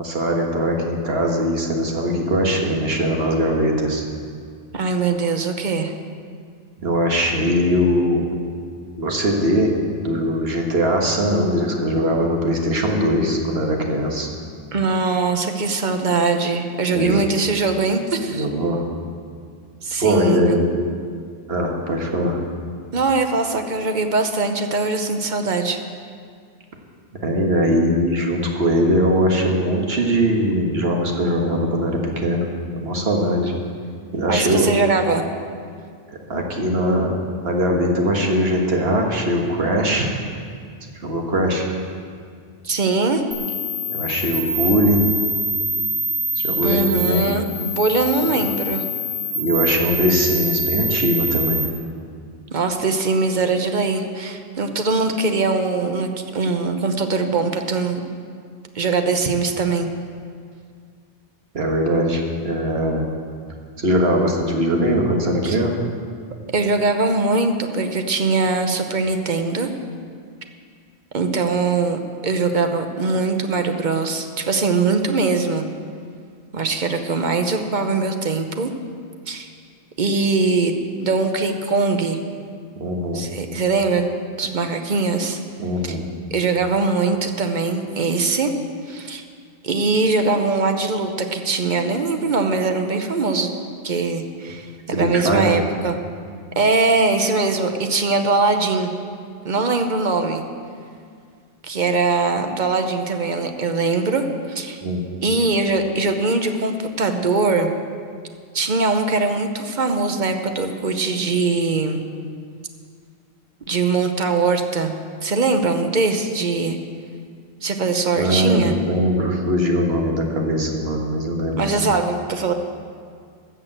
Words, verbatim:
Nossa, entrar aqui em casa e você não sabe o que que eu achei mexendo nas gavetas. Ai, meu Deus, o quê? Eu achei o, o C D do G T A San Andreas que eu jogava no PlayStation dois quando era criança. Nossa, que saudade. Eu joguei muito esse jogo, hein? Jogou? Pô, mas Sim. é... Ah, pode falar. Não, eu ia falar só que eu joguei bastante, até hoje eu sinto saudade. É, e daí, junto com ele, eu achei um monte de jogos que eu jogava quando era pequeno. Uma saudade. Eu Quais achei que você o- jogava? aqui na, na gaveta, eu achei o G T A, achei o Crash. Você jogou Crash? Sim. Eu achei o Bully. Você jogou ele também? Uhum. Bolha eu não lembro. E eu achei um The Sims bem antigo também. Nossa, The Sims era de lei. Então, todo mundo queria um, um, um computador bom pra ter um, jogar The Sims também. É verdade. É, Você jogava bastante videogame quando você era criança? Eu jogava muito porque eu tinha Super Nintendo. Então eu jogava muito Mario Bros. Tipo assim, muito mesmo. Acho que era o que eu mais ocupava meu tempo. E Donkey Kong. Uhum, Você lembra dos macaquinhos? uhum. Eu jogava muito também esse. E jogava um lá de luta que tinha, nem lembro o nome, mas era um bem famoso. Que é da Street mesma Fighter? época. É, esse mesmo. E tinha do Aladdin. Não lembro o nome. Que era do Aladdin também, eu le- eu lembro. Uhum. E eu jo- joguinho de computador, tinha um que era muito famoso na época do Orkut de, de montar horta. Você lembra um desse de você fazer sua Ah, hortinha? não lembro, fugiu o nome da cabeça agora, mas eu lembro Mas já sim. sabe, tô falando.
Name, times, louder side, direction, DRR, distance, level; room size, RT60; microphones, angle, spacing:
voice 1, 0.0-4.1 6.8-8.3 9.0-9.7 10.0-14.3 16.9-17.2 18.3-18.8 20.0-20.7 21.5-22.4 27.2-32.4 32.7-33.5 34.1-34.7 36.3-37.1 37.4-40.1 41.0-41.7 43.9-45.0 46.4-47.3 49.3-51.6 61.5-63.0 63.8-65.7 82.8-83.2 85.6-86.0 94.9-95.4 104.8-105.0 118.2-121.9, equal, 70° right, 1 dB, 1.7 m, -21 dB
voice 2, 4.7-5.9 14.7-18.5 19.8-20.6 22.9-25.8 34.3-35.2 42.6-43.2 46.6-48.8 52.5-58.0 58.7-59.9 65.4-65.6 66.5-69.7 71.1-75.7 76.5-78.7 79.3-79.5 80.0-82.2 83.1-84.1 84.4-85.4 85.8-86.0 86.3-88.5 88.9-89.2 89.6-93.5 93.8-96.0 96.6-98.9 99.4-100.4 101.6-104.2 104.5-104.8 105.2-107.7 108.5-112.0 113.7-114.9 115.2-116.8 117.6-118.8 121.6-122.5, right 3 dB, 50° right, 6 dB, 1.0 m, -21 dB
sound 1, 43.3-51.7, equal, 20° right, 4.0 m, -25 dB
13.5 x 6.9 x 7.9 m, 2.1 s
omnidirectional pair, 1.1 m